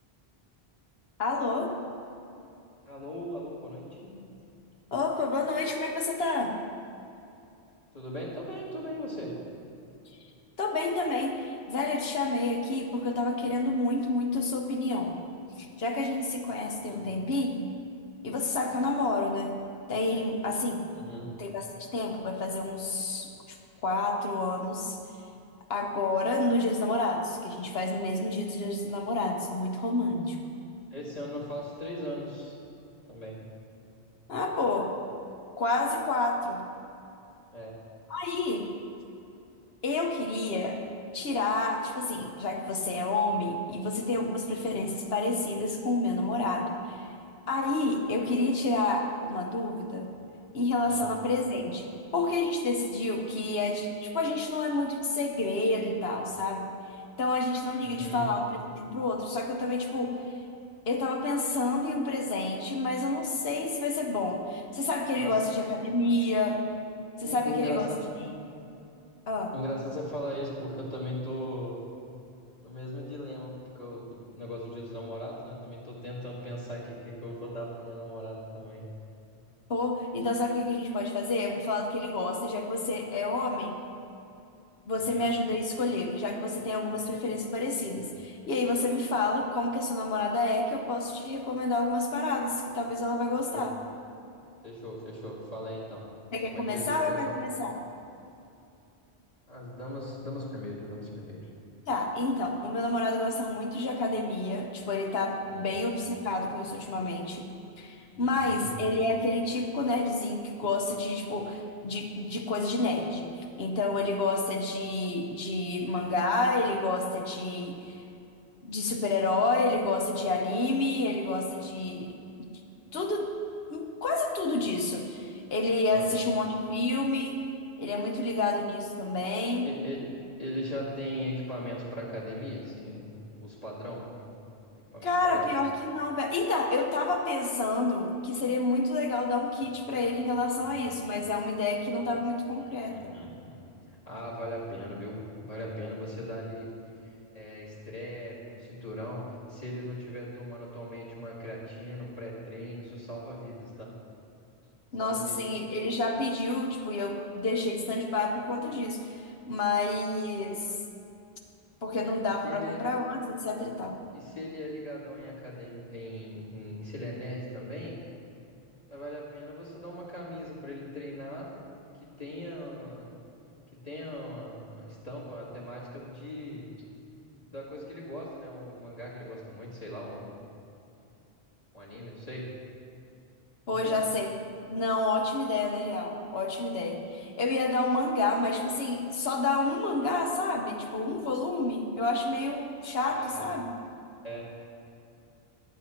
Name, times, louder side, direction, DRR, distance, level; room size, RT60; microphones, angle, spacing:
voice 1, 1.2-1.8 4.9-6.6 10.6-15.2 15.6-17.7 18.2-19.6 19.9-20.9 21.4-23.3 23.8-25.0 25.7-30.4 34.3-34.9 35.6-36.7 38.1-38.7 39.8-40.8 41.1-47.1 47.5-50.1 50.5-56.7 57.2-58.4 58.7-60.2 60.9-66.6 67.2-67.9 69.3-69.5 79.7-83.8 84.9-93.8 96.3-97.7 101.9-107.5 107.8-118.0 118.6-122.1 122.4-122.5 122.9-123.3 123.7-127.4 127.8-129.7 135.0-143.1 154.9-160.7 161.8-164.0 183.7-184.3 184.7-193.7, left 2 dB, 70° left, 3 dB, 1.1 m, -29 dB
voice 2, 2.9-4.1 7.9-9.4 16.8-17.0 20.9-21.3 30.9-32.6 33.1-33.4 37.5-37.8 50.8-51.0 57.8-58.3 65.2-65.5 67.2-68.0 69.5-71.8 72.6-78.8 84.9-85.2 93.5-93.7 94.6-96.0 96.4-97.3 99.5-101.4 105.4-105.7 108.1-108.7 125.9-126.1 129.6-130.0 130.4-134.1 134.7-135.5 139.6-139.7 140.6-141.2 142.0-142.1 142.6-146.7 147.0-149.2 149.5-153.9 155.0-155.4 162.4-162.8 164.1-167.9 168.9-171.5 172.0-173.1 173.7-176.7 177.4-180.4 181.7-182.5 183.7-184.1 193.0-193.4 194.2-194.4, left 1 dB, 35° left, -5 dB, 2.0 m, -39 dB
11.5 x 7.6 x 4.3 m, 2.7 s
omnidirectional pair, 1.1 m